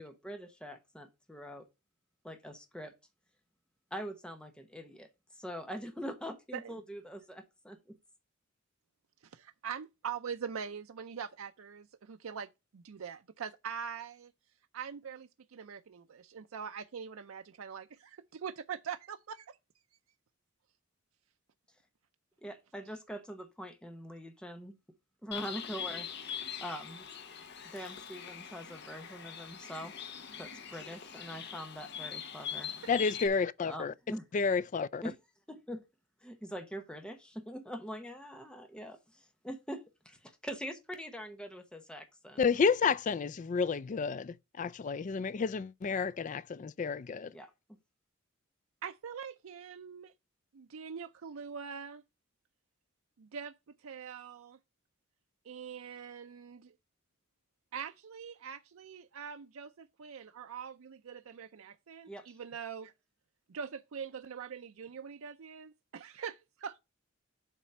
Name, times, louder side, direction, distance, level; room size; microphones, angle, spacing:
voice 1, 0.0-1.6 2.2-2.9 3.9-5.1 5.3-8.0 22.4-24.8 25.2-26.1 26.6-27.1 27.7-30.1 30.4-32.7 33.7-34.2 35.0-35.2 35.5-35.8 36.2-42.4 47.3-47.8 62.1-62.2, equal, 5° left, 1.0 m, -43 dB
voice 2, 9.2-12.5 12.7-14.3 14.7-19.6 27.8-27.9 32.8-32.9 48.8-50.1 50.5-52.0 53.2-53.5 53.8-54.6 55.5-56.7 57.7-62.9 63.5-66.8, right 7 dB, 90° right, 0.5 m, -43 dB
Bird, 25.3-33.3, left 8 dB, 55° left, 1.1 m, -42 dB
voice 3, 32.9-33.9 34.3-35.0 42.4-47.3, left 5 dB, 40° left, 0.3 m, -30 dB
7.4 x 4.1 x 5.6 m
head